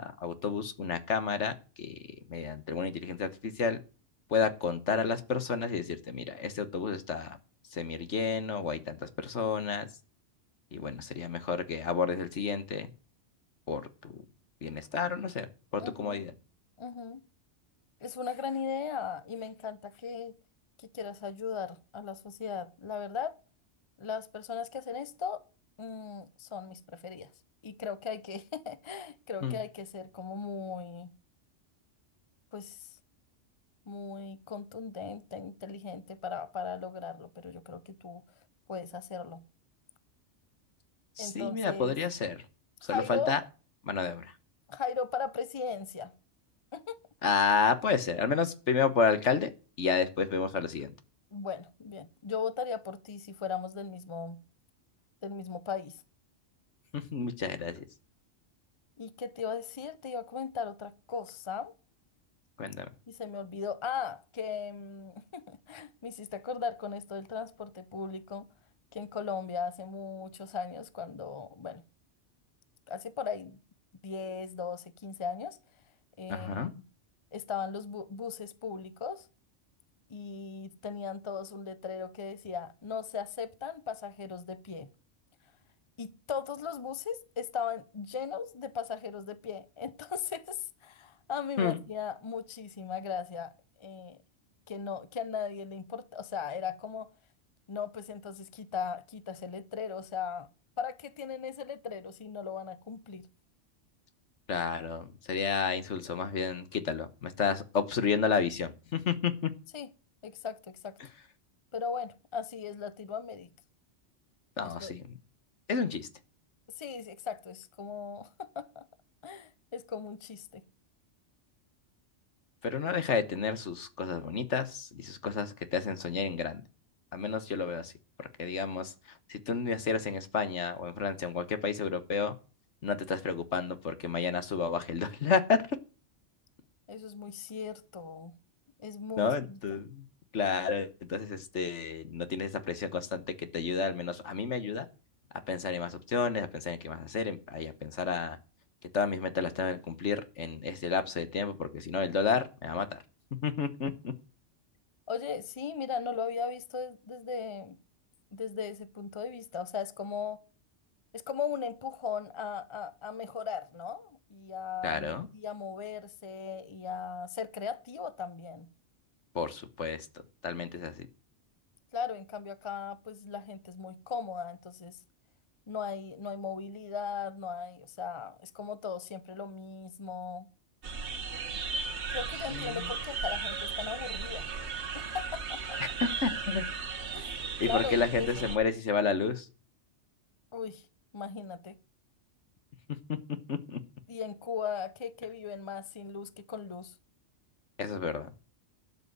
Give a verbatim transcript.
autobús una cámara que mediante alguna inteligencia artificial pueda contar a las personas y decirte, mira, este autobús está semi lleno o hay tantas personas y bueno, sería mejor que abordes el siguiente por tu bienestar o no sé, por tu Ujú, comodidad. ujú. Es una gran idea y me encanta que, que quieras ayudar a la sociedad. La verdad, las personas que hacen esto mm, son mis preferidas y creo que hay que, creo que Mm. hay que ser como muy, pues, muy contundente, inteligente para, para lograrlo, pero yo creo que tú puedes hacerlo. Sí, mira, Entonces, podría ser. Solo Jairo, falta mano de obra. Jairo para presidencia. Ah, puede ser. Al menos primero por alcalde y ya después vemos a lo siguiente. Bueno, bien. Yo votaría por ti si fuéramos del mismo, del mismo país. Muchas gracias. ¿Y qué te iba a decir? Te iba a comentar otra cosa Cuéntame. y se me olvidó. Ah, que mm, me hiciste acordar con esto del transporte público, que en Colombia hace muchos años, cuando, bueno, hace por ahí diez, doce, quince años, Ajá. em, estaban los bu- buses públicos y tenían todos un letrero que decía, no se aceptan pasajeros de pie. Y todos los buses estaban llenos de pasajeros de pie. Entonces, a mí me Mm. hacía muchísima gracia eh, que no, que a nadie le importa. O sea, era como, no, pues entonces quita, quita ese letrero. O sea, ¿para qué tienen ese letrero si no lo van a cumplir? Claro, sería insulso, más bien quítalo. Me estás obstruyendo la visión. Sí, exacto, exacto. Pero bueno, así es Latinoamérica. No, Eso, sí. Es un chiste. sí, sí, exacto. Es como, es como un chiste. Pero no deja de tener sus cosas bonitas y sus cosas que te hacen soñar en grande. Al menos yo lo veo así. Porque, digamos, si tú nacieras en España o en Francia o en cualquier país europeo, no te estás preocupando porque mañana suba o baje el dólar. Eso es muy cierto. Es muy ¿No? cierto. Entonces, claro, entonces este, no tienes esa presión constante que te ayuda, al menos a mí me ayuda, a pensar en más opciones, a pensar en qué más hacer, en- y a pensar a que todas mis metas las tengo que cumplir en este lapso de tiempo, porque si no el dólar me va a matar. Oye, sí, mira, no lo había visto des- desde, desde ese punto de vista. O sea, es como, es como un empujón a, a, a mejorar, ¿no? Y a, Claro, y a moverse y a ser creativo también. por supuesto, totalmente es así. Claro, en cambio acá, pues la gente es muy cómoda, entonces no hay, no hay movilidad, no hay, o sea, es como todo siempre lo mismo. Creo que ya entiendo por qué acá la gente es tan aburrida. ¿Y por Claro, qué la es gente que, se muere si se va la luz? uy, imagínate. Y en Cuba, que, que viven más sin luz que con luz. Eso es verdad.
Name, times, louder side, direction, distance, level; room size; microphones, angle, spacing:
voice 1, 0.0-2.0 2.3-3.8 4.3-7.4 7.7-9.9 10.7-12.9 13.7-14.2 14.6-16.3 29.4-29.6 41.2-42.4 42.8-43.4 43.8-44.3 47.2-49.5 49.8-50.9 56.9-57.8 62.6-62.9 76.3-76.7 91.6-91.8 104.5-109.5 114.6-115.0 115.7-116.1 122.6-126.6 127.1-127.9 128.2-132.3 132.8-135.8 139.2-140.0 140.3-144.9 145.5-148.4 148.9-153.0 153.4-154.1 164.8-165.3 169.3-170.1 170.4-171.1 182.5-182.9 186.0-186.6 187.6-189.5 193.5-193.8 197.8-198.3, left 5 dB, 75° left, 1.5 m, -31 dB
voice 2, 15.8-16.2 16.8-17.2 18.0-20.3 20.8-23.3 24.0-25.4 25.8-27.3 27.6-31.1 32.5-32.9 33.9-38.2 38.7-39.4 41.2-42.0 42.8-43.4 44.7-46.1 46.7-47.0 51.3-54.4 55.2-56.0 59.0-61.7 63.1-68.5 68.9-71.8 72.9-73.6 74.0-75.6 76.2-76.8 77.3-79.3 80.1-84.9 86.0-93.5 93.8-94.2 94.7-97.1 97.7-100.5 100.8-103.3 109.7-109.9 110.2-110.9 111.7-113.5 114.6-114.9 116.8-118.9 119.2-120.6 136.9-138.3 138.8-139.8 155.1-157.8 158.3-160.4 161.1-168.7 171.9-175.0 175.7-180.5 182.1-184.5 185.1-185.8 187.1-187.4 187.7-188.4 190.5-190.8 191.1-191.8 194.1-196.9, left 6 dB, 30° left, 0.7 m, -38 dB
sound 1, 180.8-188.6, right 5 dB, 70° right, 1.5 m, -36 dB
12.0 x 5.5 x 7.8 m
omnidirectional pair, 1.2 m